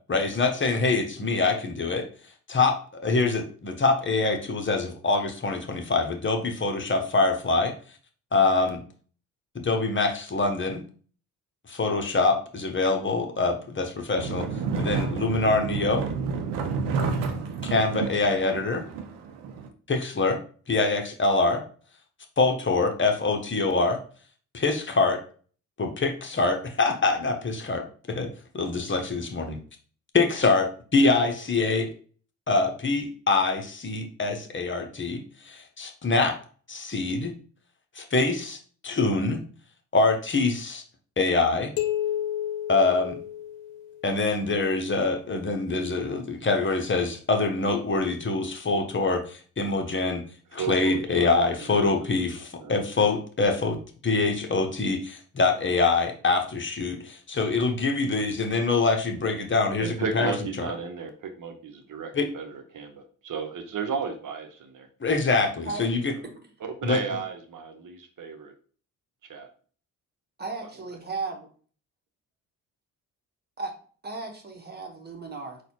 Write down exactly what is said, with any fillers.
right? He's not saying, hey, it's me, I can do it. Top, here's a, the top A I tools as of August twenty twenty-five. Adobe Photoshop Firefly, um, Adobe Max London, Photoshop is available, uh, that's professional. And then Luminar Neo, Canva A I Editor, Pixlr, P I X L R, Photor, F O T O R, Piscart, or Pixart, not Piscart, a little dyslexia this morning. Pixart, P I C A, uh, P I C S A R T, Snapseed, Facetune, Artis A I, um, and then there's a then there's a category that says other noteworthy tools: Photor, Imogen, Clade A I, Photopea, F O P H O T dot A I, Aftershoot. So it'll give you these, and then it'll actually break it down. Here's a comparison chart. Not in there. PicMonkey is a direct Pic- competitor of Canva, so it's there's always bias in there. Exactly. So you can. OpenAI is my least favorite chat. I actually have. I I actually have Luminar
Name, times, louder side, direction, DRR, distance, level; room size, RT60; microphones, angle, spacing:
voice 1, 0.1-2.0 2.5-7.7 8.3-8.8 9.5-10.8 11.7-14.5 14.8-16.0 17.6-18.8 19.9-20.4 20.7-21.6 22.4-24.0 24.5-25.2 25.8-28.3 28.6-29.6 30.1-31.9 32.5-36.3 36.7-37.3 37.9-38.6 38.8-39.4 39.9-40.8 41.2-41.7 42.7-43.2 44.0-50.2 50.5-53.8 54.0-60.7 62.1-62.3 65.0-66.1 66.8-67.0, left 3 dB, 30° left, 4 dB, 1.0 m, -25 dB
sound 1, 14.2-19.7, right 5 dB, 70° right, 0.7 m, -30 dB
sound 2, 41.8-44.2, left 11 dB, 75° left, 0.7 m, -31 dB
voice 2, 50.5-51.3 51.6-51.9 52.6-52.8 59.8-64.9 65.3-65.5 66.8-68.5 69.3-69.5, right 5 dB, 50° right, 6 dB, 1.0 m, -34 dB
voice 3, 70.4-71.5 73.6-73.7 74.0-75.6, right 3 dB, 25° right, 2 dB, 1.4 m, -35 dB
4.0 x 2.5 x 4.4 m, 0.42 s
hypercardioid pair, 45°, 42 cm